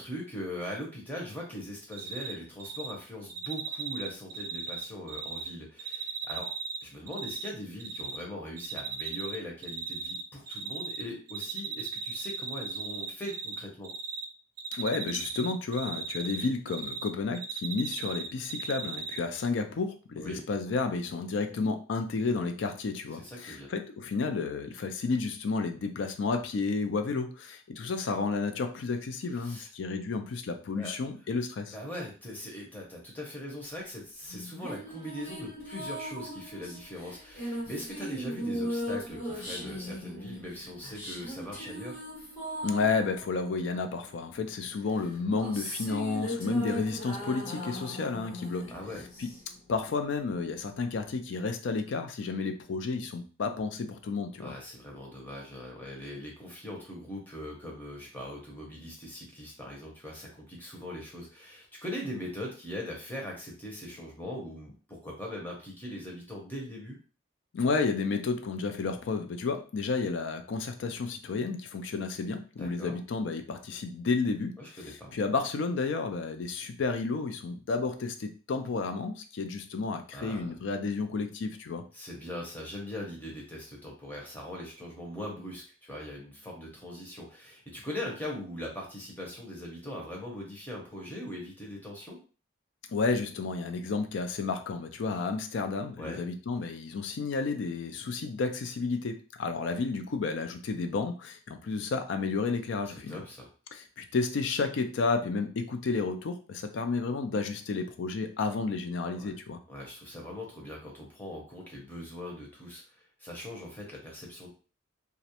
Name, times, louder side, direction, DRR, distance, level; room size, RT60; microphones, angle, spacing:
voice 1, 0.0-6.5 6.8-13.9 20.2-20.4 23.2-23.7 29.4-29.7 30.8-30.9 31.7-42.0 48.7-49.0 54.4-67.0 72.6-73.0 74.6-75.1 80.1-80.6 81.9-92.2 96.0-96.2 103.1-103.5 109.1-109.3 109.7-114.5, left 1 dB, 10° left, -2 dB, 0.7 m, -41 dB
Cricket, 1.9-2.3 2.6-2.9 3.3-5.5 5.8-7.5 7.8-8.2 8.6-9.4 9.6-11.0 11.3-13.6 13.8-14.3 14.6-17.1 17.3-19.2, right 5 dB, 50° right, 0.3 m, -36 dB
voice 2, 14.7-31.8 42.6-48.7 49.2-49.3 49.7-54.5 67.5-74.5 75.1-81.8 92.9-103.2 103.7-109.6, left 4 dB, 70° left, 7 dB, 0.4 m, -31 dB
sound 1, 34.2-44.2 45.0-49.7, equal, 50° left, 1.3 m, -38 dB
2.4 x 2.0 x 2.8 m, 0.37 s
head